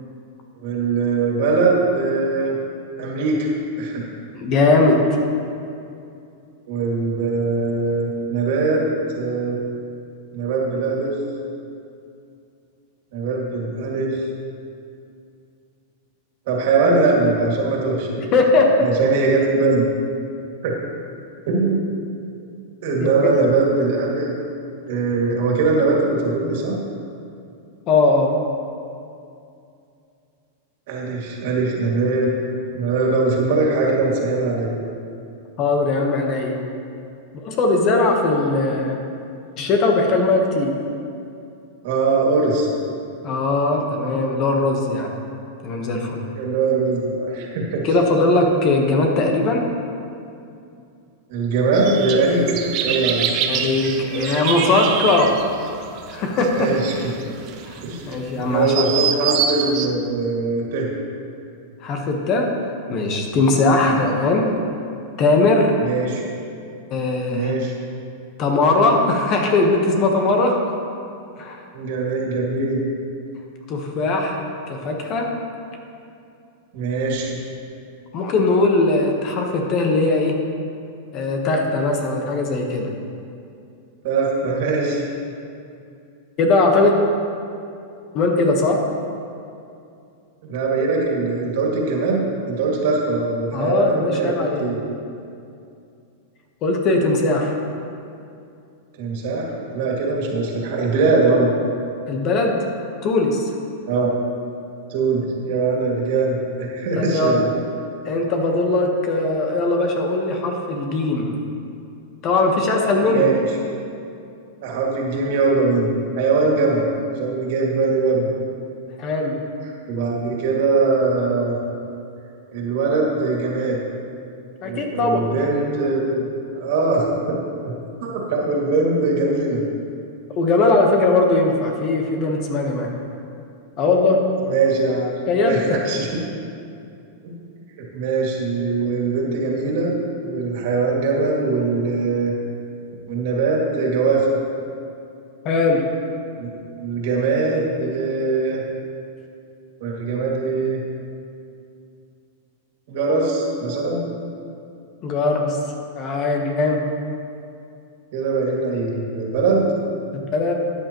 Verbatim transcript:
والبلد آه، أمريكا. جامد. والنبات آه، نبات بالألف. نبات بالألف. طب حيوان أرنب عشان ما توهش. عشان هي جت في بالي. إنما نبات بالألف. آه، هو كده النبات اللي فاضل لي صح؟ اه. ألف ألف نبات. ما- لو في دماغك حاجة كده ما تسهلها عليا. حاضر يا عم عينيا. بص هو بيتزرع في ال- في الشتاء وبيحتاج ميه كتير. آه أرز. اه تمام، اللي هو الرز يعني. تمام زي الفل. اللي هو الرز. كده فاضل لك الجماد تقريبا. الجماد آه، عيني. يلا يا عم. عليك يا مثقف. ماشي. ماشي يا عم، عاش يلا عليك. خد حرف ال ت. حرف التاء. ماشي، تمساح. مم. تمام. تامر. ماشي. آه. ماشي. تمارة. البنت اسمها تمارة. جميل جميل. تفاح كفاكهة. ماشي. ممكن نقول آه، حرف التاء اللي هي ايه، آه، تختة مثلا، حاجة زي كده. تختة ماشي. كده اعتقد. تمام كده صح. لا باقي لك ال... انت قلت الجماد، انت قلت تختة اه يا والحيوان باشا عيب قلت عليك. ايه؟ قلت تمساح. تمساح. لا كده مش ناقص لك حاجة. البلاد اهو. البلد تونس. اه تونس يا ولد جامد. طب ماشي يا يلا، عم. انت فاضل لك آه، يلا باشا قول لي حرف الجيم. طبعا مفيش اسهل منه. ماشي. حرف الجيم يلا بينا. حيوان جمل عشان اللي جاي في بالي برضه. حلو. وبعد كده الولد جمال. اكيد طبعا. والبنت اه والبنت جميلة. وجمال على فكرة برضو ينفع، في في بنت اسمها جمال. اه والله. ماشي يا عم. تخيل. ماشي. ماشي والبنت جميلة والحيوان جمل وال... والنبات جوافة. حلو. الجماد آه، والجماد ايه؟ جرس مثلا. جرس. اه جامد. كده بقى لنا ايه؟ البلد. البلد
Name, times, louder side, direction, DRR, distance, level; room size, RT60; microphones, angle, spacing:
voice 1, 0.6-2.6 3.0-3.5 3.8-4.0 6.7-8.8 9.2-9.6 10.3-11.1 13.1-14.2 16.5-18.3 18.8-19.8 20.6-20.7 21.5-21.8 22.8-24.3 24.8-26.8 30.9-32.3 32.7-34.7 41.8-42.7 46.4-47.8 51.3-53.3 56.5-56.9 57.8-58.0 58.3-60.9 63.7-63.9 65.8-66.2 67.3-67.7 71.7-72.8 76.7-77.4 84.0-85.1 90.4-94.8 99.0-101.5 103.9-104.1 104.9-107.5 113.0-113.5 114.6-116.9 117.2-118.3 119.9-121.6 122.5-123.8 124.6-126.3 126.5-127.4 128.0-129.6 134.4-135.1 135.4-136.1 137.2-137.3 137.9-139.9 140.2-142.3 143.1-144.4 146.4-148.6 149.8-150.8 152.9-154.0 158.1-159.7, right 3 dB, 60° right, -2 dB, 2.3 m, -21 dB
voice 2, 4.3-5.0 18.3-18.9 23.0-23.4 27.9-28.3 35.6-36.6 37.3-39.0 39.6-40.7 43.2-45.1 45.6-46.2 47.8-49.7 53.5-55.3 56.1-56.7 57.7-57.8 58.1-58.9 61.8-62.5 62.9-64.5 65.2-65.7 66.9-67.5 68.4-70.6 71.4-71.6 73.7-74.4 74.7-75.3 78.1-80.3 81.1-82.9 86.4-87.0 88.1-88.8 93.5-94.7 96.6-97.6 102.1-102.6 103.0-103.4 106.9-107.4 108.1-111.3 112.2-113.3 119.0-119.4 124.6-125.2 130.4-132.9 133.8-134.2 135.3-135.8 145.4-145.8 155.0-155.6 155.9-156.8 160.1-160.5, left 2 dB, 35° left, 2 dB, 1.2 m, -19 dB
sound 1, 51.7-59.9, right 8 dB, 40° right, 0.8 m, -26 dB
13.0 x 9.1 x 3.1 m, 2.5 s
supercardioid pair, 145°, 0 cm